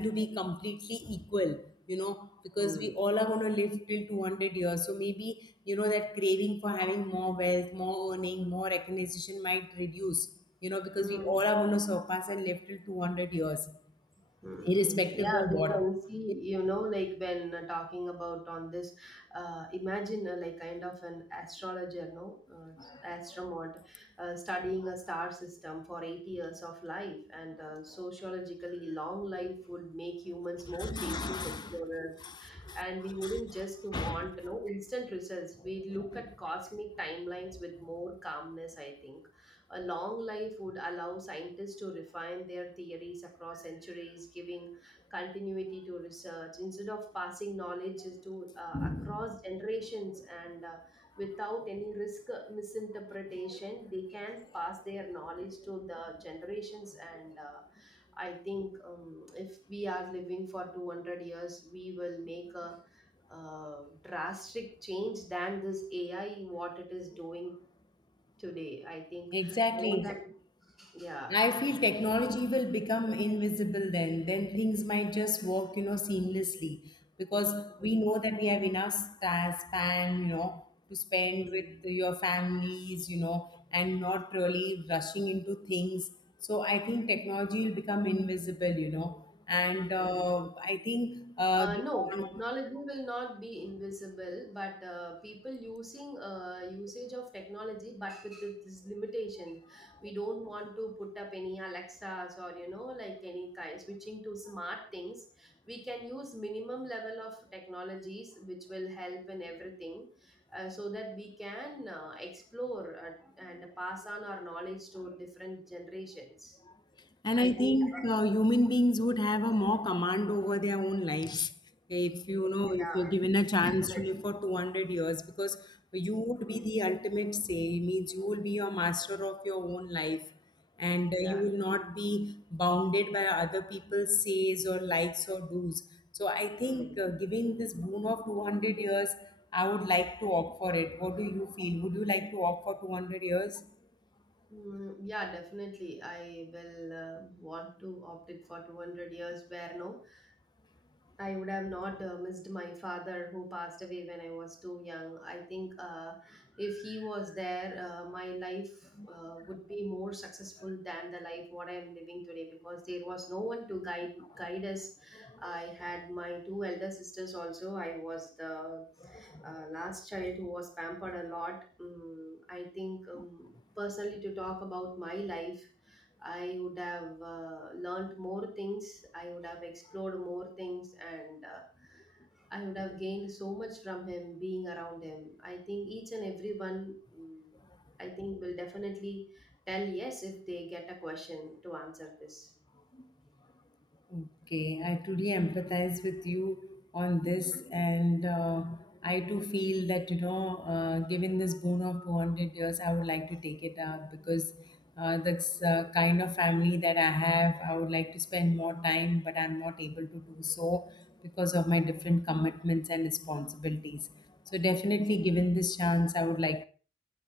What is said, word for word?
to be completely equal, you know, because we all are going to live till two hundred years. So maybe, you know, that craving for having more wealth, more earning, more recognition might reduce, you know, because we all are going to surpass and live till two hundred years, irrespective Yeah, of what. because see, you know, like when uh, talking about on this, uh, imagine uh, like kind of an astrologer, no, uh, astronaut, uh, studying a star system for eighty years of life, and uh, sociologically, long life would make humans more patient explorers, and we wouldn't just want, you know, instant results. We look at cosmic timelines with more calmness, I think. A long life would allow scientists to refine their theories across centuries, giving continuity to research instead of passing knowledge to uh, across generations, and uh, without any risk misinterpretation. They can pass their knowledge to the generations, and uh, I think um, if we are living for two hundred years, we will make a uh, drastic change than this A I what it is doing today. I think more Exactly. than, yeah. I feel technology will become invisible then. Then things might just work, you know, seamlessly because we know that we have enough sta- span, you know, to spend with your families, you know, and not really rushing into things. So I think technology will become invisible, you know, and uh, I think uh, Uh, the no, con- technology will not be invisible, but uh, people using uh, usage of technology, but with this this limitation. We don't want to put up any Alexas or, you know, like any kind switching to smart things. We can use minimum level of technologies which will help in everything, uh, so that we can uh, explore uh, and pass on our knowledge to different generations. And I I think. think uh, human beings would have a more command over their own lives if you know if you're given a chance to live for two hundred years because you would be the ultimate say means you will be a master of your own life and uh, you Yeah. will not be bounded by other people's says or likes or do's. So I think uh, giving this boon of two hundred years, I would like to opt for it. What do you feel? Would you like to opt for two hundred years? Mm, yeah, definitely. I will uh, want to opt it for two hundred years where no, I would have not uh, missed my father who passed away when I was too young. I think uh, if he was there, uh, my life uh, would be more successful than the life what I am living today, because there was no one to guide guide us. I had my two elder sisters also. I was the uh, last child who was pampered a lot. Um, I think um, personally to talk about my life, I would have uh, learned more things. I would have explored more things, and uh, I would have gained so much from him being around him. I think each and everyone, mm, I think, will definitely tell yes if they get a question to answer this. Okay, I truly empathize with you on this, and uh, I too feel that you know, uh, given this boon of two hundred years, I would like to take it up because uh, that's uh, kind of family that I have. I would like to spend more time, but I'm not able to do so because of my different commitments and responsibilities. So, definitely, given this chance, I would like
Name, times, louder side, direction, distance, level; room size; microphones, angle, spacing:
voice 1, 0.0-10.3 10.6-13.8 14.7-15.8 22.8-23.0 30.8-32.8 33.2-33.3 33.9-34.3 48.7-49.2 69.3-70.1 71.3-76.9 77.2-80.6 80.9-86.1 86.5-92.3 116.7-116.8 117.2-121.5 121.9-130.3 130.8-135.8 136.1-143.7 159.0-159.1 165.2-165.4 169.1-169.6 173.1-173.2 192.9-193.1 194.1-216.6, left 2 dB, 20° left, 0.9 m, -31 dB
voice 2, 2.5-3.0 11.0-11.5 14.4-63.0 63.3-67.6 68.4-70.2 70.8-71.4 73.1-73.2 77.8-77.9 81.4-81.8 90.0-90.5 91.6-116.6 117.4-118.1 122.6-123.1 123.6-124.0 126.4-126.7 131.0-131.8 136.6-137.0 144.5-150.3 151.2-182.1 182.5-187.5 188.0-192.5, equal, ahead, 5.1 m, -40 dB
18.0 x 15.0 x 4.5 m
head